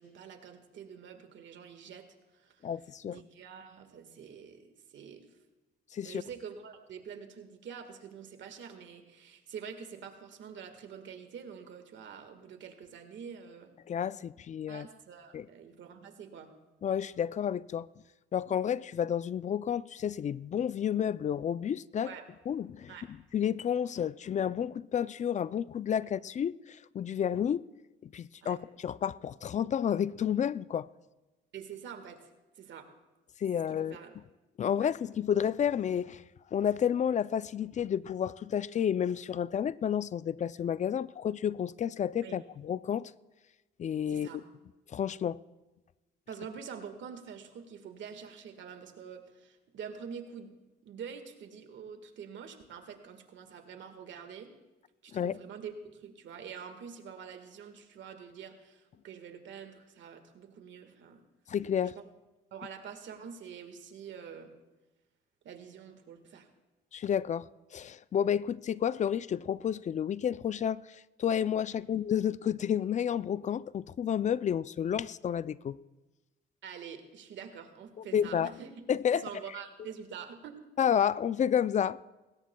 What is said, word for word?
pas la quantité de meubles que les gens y jettent. Ah, c'est sûr, d'IKEA, enfin, c'est, c'est... c'est enfin, je sûr. sais que moi, j'ai plein de trucs d'IKEA parce que bon, c'est pas cher, mais c'est vrai que c'est pas forcément de la très bonne qualité. Donc, euh, tu vois, au bout de quelques années, euh, Casse et puis, heu, passe, et euh, il faut le remplacer, quoi. ouais, je suis d'accord avec toi. Alors qu'en vrai, tu vas dans une brocante, tu sais, c'est les bons vieux meubles robustes là que Ouais, tu trouves. ouais, Tu les ponces, tu mets un bon coup de peinture, un bon coup de laque là-dessus ou du vernis et puis tu en fait, ouais. tu repars pour trente ans avec ton meuble, quoi. Et c'est ça, en fait. C'est ça. C'est, C'est ce qu'il faut heu, faire. en vrai, c'est ce qu'il faudrait faire, mais on a tellement la facilité de pouvoir tout acheter et même sur internet maintenant sans se déplacer au magasin. Pourquoi tu veux qu'on se casse la tête à la Oui, brocante? c'est Et ça. franchement, Parce qu'en plus, un bon compte, enfin, je trouve qu'il faut bien chercher quand même. Parce que d'un premier coup d'œil, tu te dis, oh, tout est moche. Mais en fait, quand tu commences à vraiment regarder, tu trouves ouais, vraiment des beaux trucs, tu vois. Et en plus, il faut avoir la vision, tu vois, de dire, ok, je vais le peindre, ça va être beaucoup mieux. Enfin, c'est je clair. pense qu'il faut avoir la patience et aussi euh, la vision pour le faire. Je suis d'accord. Bon, bah écoute, c'est quoi, Florie, je te propose que le week-end prochain, toi et moi, chacun de notre côté, on aille en brocante, on trouve un meuble et on se lance dans la déco. Allez, je suis d'accord, on On fait fait ça. ça. On s'envoie le résultat. Ça va, on fait comme ça.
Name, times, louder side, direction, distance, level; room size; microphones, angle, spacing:
voice 1, 0.0-2.1 2.3-2.7 3.0-5.3 6.0-13.7 14.7-16.5 22.0-22.2 22.9-23.1 28.4-28.6 31.5-32.9 33.5-34.1 34.8-34.9 42.2-42.4 44.1-44.4 46.3-50.5 50.8-54.5 55.0-61.2 62.0-62.1 62.5-64.5 65.4-66.5 76.6-78.7 79.1-80.6, right 7 dB, 70° right, 1.6 m, -46 dB
voice 2, 2.6-3.2 5.9-6.2 13.9-14.9 15.3-15.5 16.8-17.9 18.3-22.1 22.5-27.6 28.0-30.9 33.4-34.0 34.6-36.2 36.5-43.1 43.8-44.3 44.9-45.4 55.1-55.4 61.5-61.9 66.9-75.8 78.1-78.5 78.9-79.2 80.8-82.1, left 9 dB, 40° left, 0.4 m, -31 dB
20.5 x 17.0 x 2.3 m
cardioid pair, 90°, 20 cm